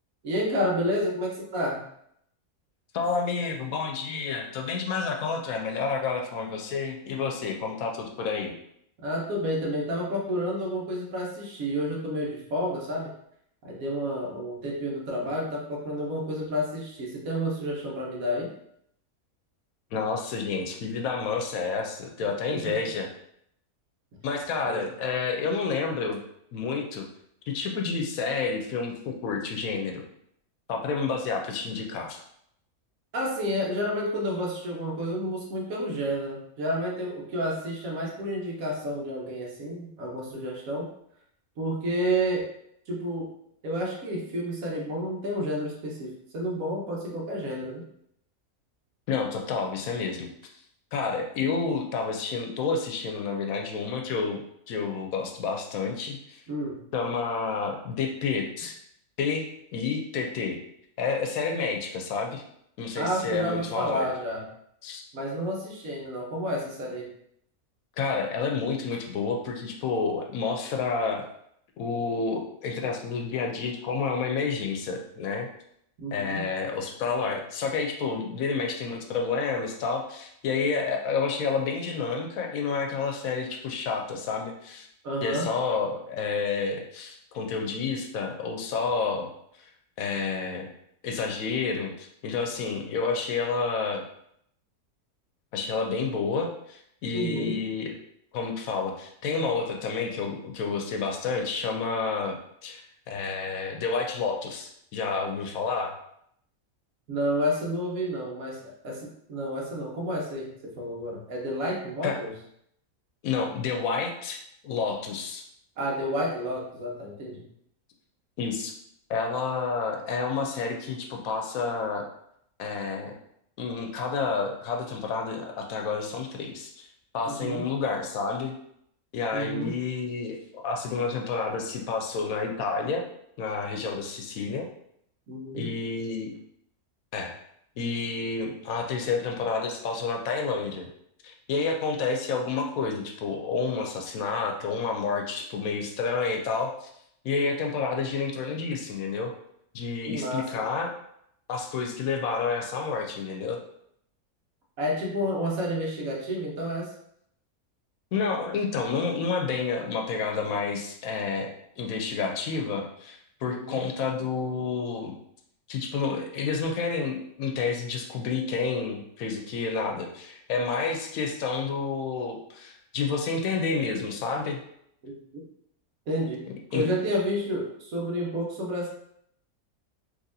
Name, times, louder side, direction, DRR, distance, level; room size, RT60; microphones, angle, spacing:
voice 1, 0.2-1.8 9.0-13.1 13.6-18.5 22.5-22.7 24.6-24.9 33.1-40.9 41.6-42.4 42.9-43.3 43.6-47.8 56.5-56.8 63.0-64.4 65.1-67.1 76.0-76.4 85.0-85.5 97.1-97.6 107.1-112.3 115.8-117.5 127.3-127.6 129.3-129.7 135.3-135.7 150.1-150.6 154.8-156.9 163.4-163.8 175.0-175.2 176.1-176.4 176.7-178.9, equal, 70° right, -3 dB, 1.3 m, -30 dB
voice 2, 2.9-8.5 19.9-23.1 24.2-26.2 26.5-27.1 27.5-30.0 30.7-32.2 49.1-50.3 50.9-56.4 56.9-58.7 59.2-60.6 61.0-62.4 62.8-64.1 64.8-65.0 68.0-71.2 71.8-75.5 76.1-84.9 85.2-89.3 89.6-89.7 90.0-90.7 91.0-94.0 95.5-97.9 98.3-102.8 103.1-106.0 112.0-112.2 113.2-114.4 114.6-115.4 118.4-118.7 119.1-122.1 122.6-123.1 123.6-126.7 127.1-128.6 129.1-133.1 133.4-134.7 135.5-136.3 137.1-137.3 137.8-140.9 141.2-146.9 147.2-149.3 149.7-150.9 151.5-153.6 158.1-165.2 165.7-174.6 176.5-176.9, left 5 dB, 75° left, 3 dB, 1.0 m, -29 dB
4.0 x 2.9 x 2.6 m, 0.72 s
omnidirectional pair, 1.5 m